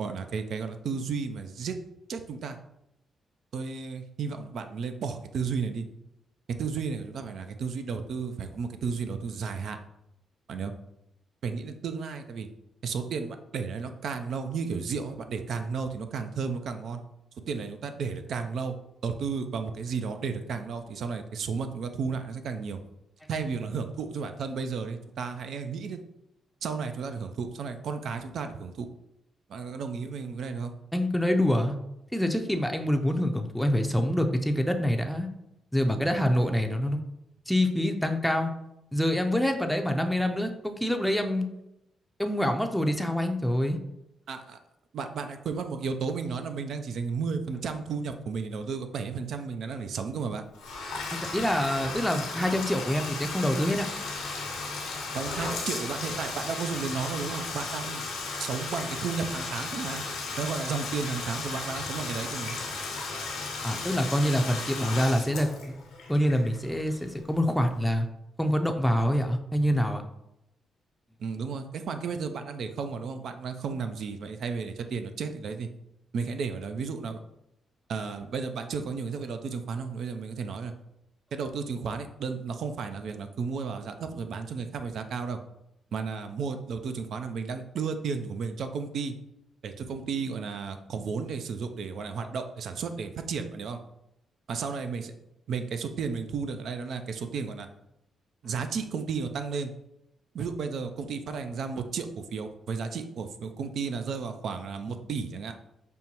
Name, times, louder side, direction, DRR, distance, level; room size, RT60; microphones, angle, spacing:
voice 1, 0.0-1.8 2.1-2.6 3.5-5.9 6.6-9.8 10.5-10.7 11.4-12.5 12.8-17.0 17.5-22.8 23.3-26.0 26.6-28.9 29.5-30.7 44.3-44.6 44.9-50.4 55.1-58.0 58.4-60.0 60.4-62.6 71.2-75.7 76.1-77.2 77.9-80.7 81.3-85.4 85.9-89.1 89.6-93.8 94.5-95.1 95.5-97.7 98.4-99.7 100.3-105.5, right 5 dB, 70° right, 8 dB, 0.4 m, -33 dB
voice 2, 30.9-31.8 32.1-35.3 35.7-37.0 37.5-38.5 38.9-40.5 40.8-41.5 42.2-43.8 51.1-53.9 63.6-65.5 66.1-68.1 68.4-70.0, equal, 5° left, 5 dB, 0.5 m, -26 dB
Bathtub (filling or washing), 50.5-67.3, left 3 dB, 85° left, 0.7 m, -35 dB
5.2 x 2.2 x 2.9 m, 0.85 s
supercardioid pair, 55°, 0 cm